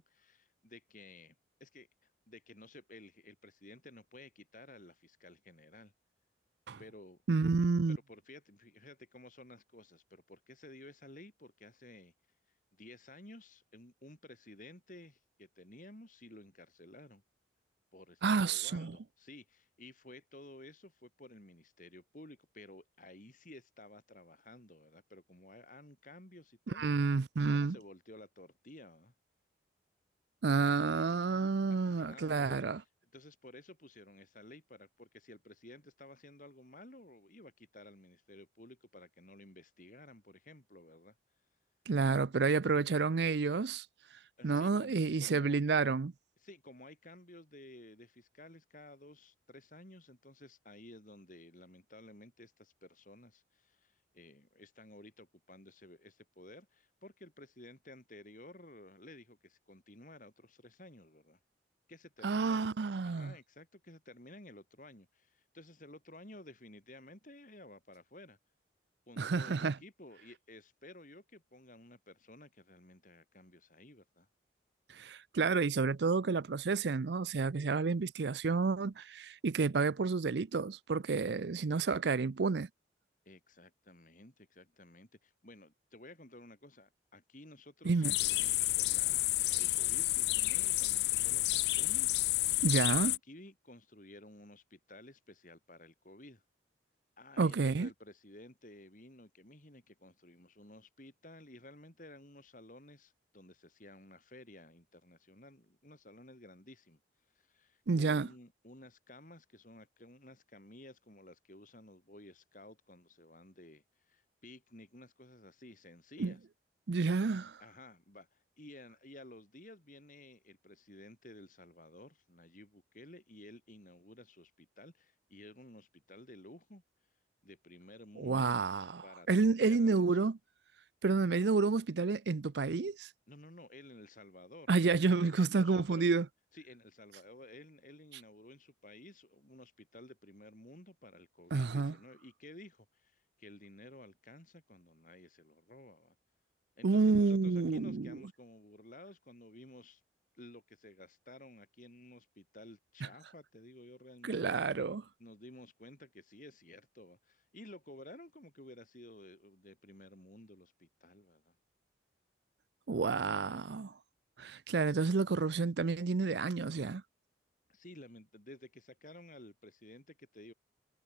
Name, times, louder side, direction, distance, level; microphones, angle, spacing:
voice 1, 0.0-1.3 1.6-5.9 6.8-7.5 8.1-12.1 12.7-17.2 17.9-26.8 27.5-29.1 31.7-32.8 33.1-41.1 44.4-44.9 45.2-45.6 46.4-61.4 61.9-62.7 63.0-68.4 69.1-74.3 83.2-92.1 93.0-96.4 97.2-107.0 107.3-116.4 117.6-126.8 127.4-128.6 129.0-130.2 133.3-134.7 135.0-136.1 136.5-146.1 146.8-150.0 150.4-154.5 155.2-161.6 167.7-170.5, left 1 dB, 45° left, 4.7 m, -54 dB
voice 2, 7.3-8.0 18.2-19.0 26.8-27.8 30.4-32.8 41.9-43.9 44.4-46.1 62.2-63.3 69.2-69.7 74.9-82.7 87.8-88.1 92.6-93.2 97.4-97.9 107.9-108.3 116.2-116.3 116.9-117.6 128.2-130.4 131.0-133.1 134.7-136.3 141.5-141.9 146.8-148.2 154.2-155.0 162.9-163.9 164.4-167.0, right 4 dB, 70° right, 0.5 m, -30 dB
sound 1, 88.0-93.2, left 19 dB, 65° left, 0.3 m, -30 dB
head